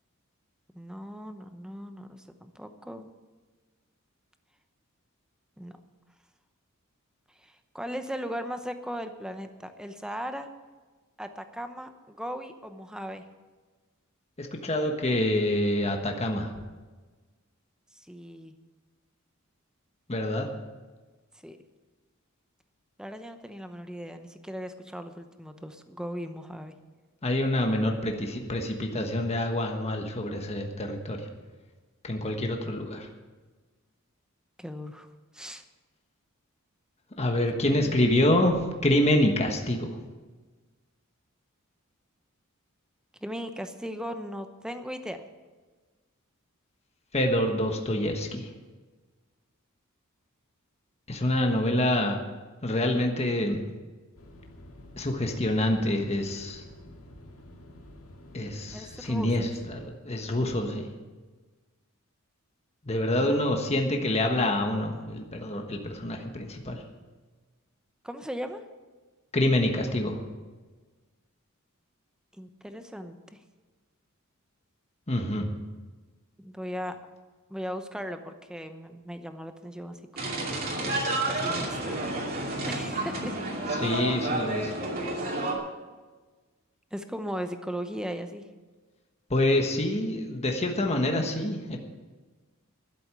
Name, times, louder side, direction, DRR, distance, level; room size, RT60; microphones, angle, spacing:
voice 1, 0.7-3.1 5.6-5.7 7.4-10.5 11.2-13.2 17.9-18.5 21.4-21.6 23.0-26.7 34.6-35.1 35.3-35.6 37.7-38.5 43.2-45.2 58.7-59.5 63.1-63.4 68.0-68.6 72.4-73.4 76.4-77.0 77.5-80.5 80.8-83.3 86.9-88.4, equal, 5° right, 8 dB, 0.8 m, -38 dB
voice 2, 14.4-16.5 20.1-20.5 27.2-31.2 32.0-33.1 37.2-38.5 38.8-39.9 47.1-48.5 51.1-52.2 52.6-53.6 55.0-56.6 58.3-60.9 62.8-66.8 69.3-70.2 75.1-75.5 83.8-84.7 89.3-91.8, left 1 dB, 30° left, 3 dB, 1.3 m, -26 dB
sound 1, 54.1-59.9, left 1 dB, 80° left, 2.0 m, -49 dB
sound 2, 80.2-85.6, right 2 dB, 45° right, 2.6 m, -30 dB
12.0 x 7.8 x 9.0 m, 1.3 s
head